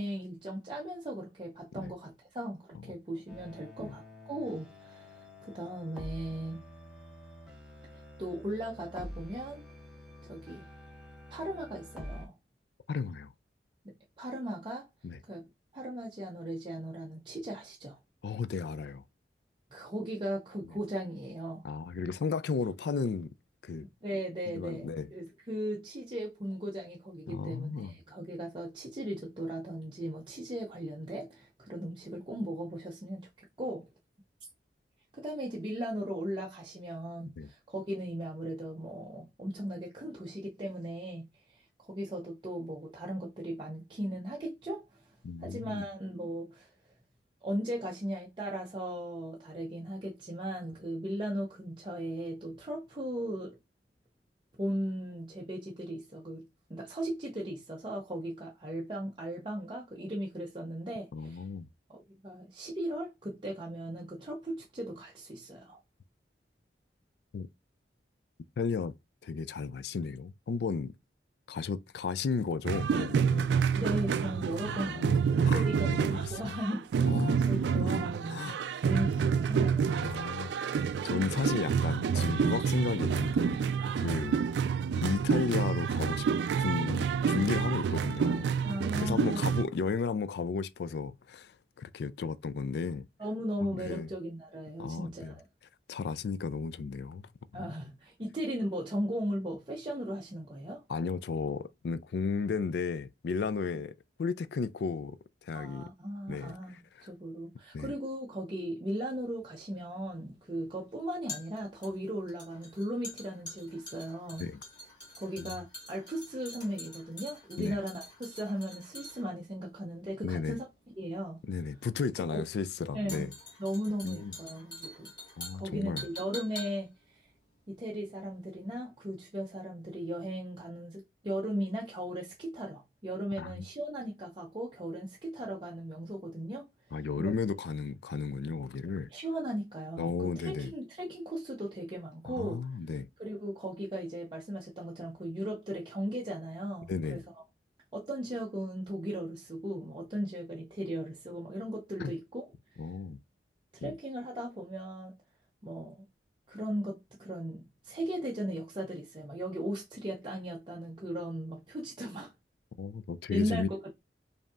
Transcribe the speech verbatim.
일정 짜면서 그렇게 봤던 것 같아서 그렇게 보시면 될 것 같고, 그 다음에 또 올라가다 보면 저기 파르마가 있어요. 파르마요? 네, 파르마가 네. 그 파르마지아노 레지아노라는 치즈 아시죠? 어, 네, 알아요. 거기가 그 네. 고장이에요. 아, 그리고 삼각형으로 파는 그, 네네네. 네. 그래서 그 치즈의 본고장이 거기기 아, 때문에 거기 가서 치즈 리조또라든지 뭐 치즈에 관련된 그런 음식을 꼭 먹어보셨으면 좋겠고, 그 다음에 이제 밀라노로 올라가시면 네. 거기는 이미 아무래도 뭐 엄청나게 큰 도시이기 때문에 거기서도 또 뭐 다른 것들이 많기는 하겠죠? 음, 하지만 뭐 언제 가시냐에 따라서 다르긴 하겠지만 그 밀라노 근처에 또 트러플 본 재배지들이 있어. 그 서식지들이 있어서 거기가 알방 알방가 그 이름이 그랬었는데 어, 거기가 십일월 그때 가면은 그 트러플 축제도 갈 수 있어요. 음, 이탈리아 되게 잘 아시네요. 한번 가셨, 가신 거죠? 네, 저는 여러 번 갔는데 거기가 제일 좋아하는 제일 좋아하는 저는 사실 약간 지금 유학 생각이 나는데 그 이탈리아로 가고 싶은 준비를 하고 있거든요. 그래서 한번 가보, 여행을 한번 가보고 싶어서 그렇게 여쭤봤던 건데, 너무너무 네. 매력적인 나라예요, 아, 진짜. 네. 잘 아시니까 너무 좋네요. 아, 이태리는 뭐 전공을 뭐 패션으로 하시는 거예요? 아니요, 저는 공대인데 밀라노의 폴리테크니코 대학이 아, 아, 네, 아, 저거로. 네, 그리고 거기 밀라노로 가시면 그것뿐만이 아니라 더 위로 올라가면 돌로미티라는 지역이 있어요. 네, 거기가 알프스 산맥이거든요. 네, 우리나라는 알프스 하면 스위스 많이 생각하는데 그 같은 네네, 산맥이에요. 네네, 붙어 있잖아요, 거, 스위스랑. 네, 네, 너무너무 음, 예뻐요. 그리고 아, 거기는 정말. 또 여름에 이태리 사람들이나 그 주변 사람들이 여행 가는 스- 여름이나 겨울에 스키 타러. 아, 여름에는 시원하니까 가고 겨울엔 스키 타러 가는 명소거든요. 아, 그래서 여름에도 가는, 가는군요, 거기를. 시원하니까요. 그 어, 네네. 트레킹 트레킹 코스도 되게 많고, 아, 네, 그리고 거기가 이제 말씀하셨던 것처럼 그 유럽들의 경계잖아요. 네네. 그래서 어떤 지역은 독일어를 쓰고 뭐 어떤 지역은 이태리어를 쓰고 뭐 이런 것들도 있고, 어, 트레킹을 하다 보면 뭐 그런 것 그런 세계 대전의 역사들이 있어요. 막 여기 오스트리아 땅이었다는 그런 막 표지도 막 어, 너 되게 옛날 재밌, 거 같-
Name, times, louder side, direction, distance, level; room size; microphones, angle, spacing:
voice 1, 0.0-6.6 7.9-9.6 10.2-10.7 11.3-12.3 13.8-14.9 15.2-15.5 15.7-18.0 19.7-21.7 24.0-33.9 35.1-45.1 45.4-46.7 47.4-53.6 54.6-61.5 61.9-65.8 73.7-76.9 77.4-78.6 78.8-80.0 88.6-89.4 93.2-95.4 97.5-100.8 105.5-114.5 115.2-120.7 121.0-121.4 122.3-122.4 122.9-123.3 123.6-125.1 125.5-127.3 127.7-136.7 137.2-137.3 139.1-142.7 143.2-147.4 147.9-152.4 152.7-153.0 153.7-155.1 155.6-156.1 156.5-162.3 163.3-163.9, right 1 dB, 30° right, 0.7 m, -37 dB
sound 1, 3.3-12.3, left 1 dB, 5° right, 1.2 m, -48 dB
voice 2, 12.9-13.3 15.0-15.2 18.2-19.0 21.6-23.3 23.6-23.9 24.5-25.1 27.3-27.9 37.4-37.5 45.2-45.8 61.1-61.7 67.3-67.5 68.6-68.9 69.2-70.9 71.5-73.5 74.6-76.6 77.1-77.4 77.8-78.6 80.0-83.6 84.0-84.4 85.0-86.2 86.6-88.5 88.9-93.1 93.6-94.1 94.8-95.3 95.9-97.7 100.9-103.9 104.2-105.2 105.4-105.9 106.3-107.1 107.7-107.9 114.4-114.6 115.4-115.6 117.6-117.8 120.2-120.6 121.5-123.3 124.0-124.4 125.4-126.0 133.4-133.7 136.9-139.1 140.0-140.7 142.3-143.1 146.9-147.2 152.0-152.1 152.8-153.2 153.8-153.9 162.8-163.7, left 5 dB, 65° left, 0.3 m, -34 dB
sound 2, 72.6-89.6, right 6 dB, 75° right, 0.3 m, -28 dB
sound 3, 109.1-128.4 128.7-128.8, left 2 dB, 25° left, 1.7 m, -47 dB
5.1 x 2.7 x 2.3 m
head